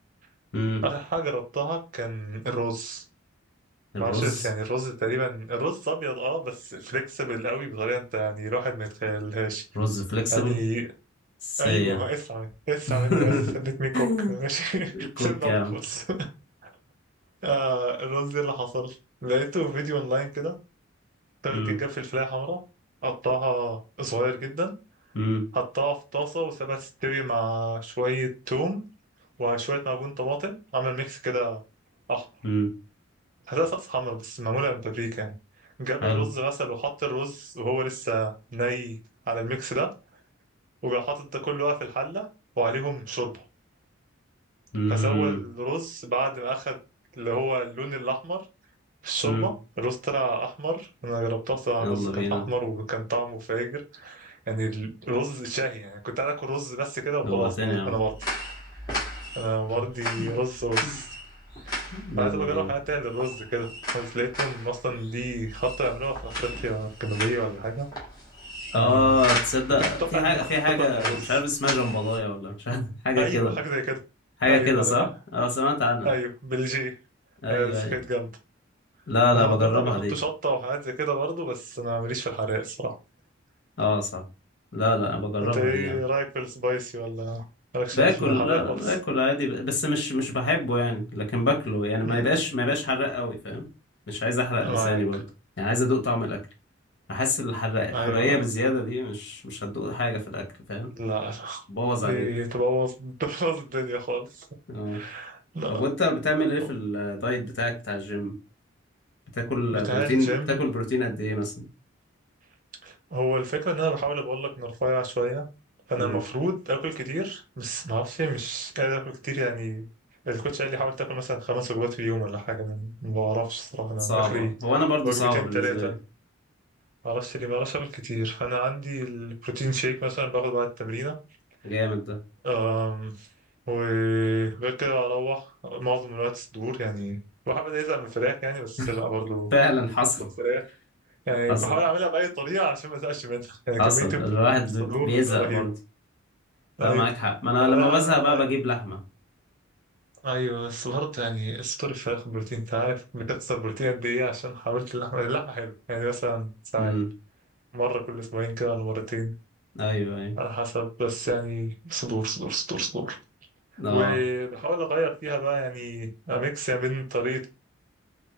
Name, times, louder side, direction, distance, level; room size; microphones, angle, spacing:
voice 1, 0.8-3.0 4.0-9.6 10.3-10.9 11.6-16.3 16.6-16.7 17.4-19.0 19.2-20.6 21.4-22.6 23.0-24.8 25.5-28.8 29.4-31.6 32.1-32.3 33.5-35.3 35.8-39.0 39.3-39.9 40.8-42.3 42.6-43.4 44.9-46.8 47.2-48.4 49.0-58.4 59.4-61.1 61.6-61.9 62.2-63.7 63.9-67.9 68.7-69.2 70.1-70.4 70.8-71.3 73.2-74.0 74.5-75.1 76.0-76.9 77.5-78.3 79.3-83.0 85.4-87.4 87.7-88.9 92.0-92.3 94.6-95.0 97.9-98.5 100.9-101.6 102.0-104.3 104.9-105.8 109.7-110.6 112.8-115.5 115.9-119.8 120.2-124.5 125.0-125.9 127.0-131.2 132.4-133.3 133.7-137.2 137.5-139.5 140.4-140.6 141.3-144.2 144.5-145.6 146.8-147.0 147.6-148.4 150.2-157.0 157.7-159.3 160.4-163.2 163.9-167.5, right 2 dB, 45° right, 0.7 m, -28 dB
voice 2, 3.9-4.5 9.7-10.6 11.4-12.0 12.9-13.5 13.9-14.4 14.9-15.7 21.5-21.7 25.1-25.4 32.4-32.7 36.0-36.2 44.7-45.4 49.2-49.5 51.8-52.4 57.2-57.9 60.2-60.3 60.8-61.0 61.9-62.7 68.7-73.5 74.4-75.1 75.3-76.1 77.4-77.9 79.1-80.1 83.8-84.2 84.7-86.0 87.9-93.7 94.1-95.2 95.6-96.4 97.1-100.9 101.7-102.3 104.7-105.0 105.7-108.3 109.3-111.6 116.0-116.2 124.1-125.9 131.6-132.2 138.8-138.9 139.5-140.3 141.5-141.8 143.8-145.7 146.8-149.0 156.8-157.0 159.7-160.4 163.8-164.1, left 2 dB, 60° left, 1.0 m, -25 dB
sound 1, 57.9-72.2, equal, 20° left, 1.4 m, -35 dB
4.0 x 2.0 x 3.0 m
head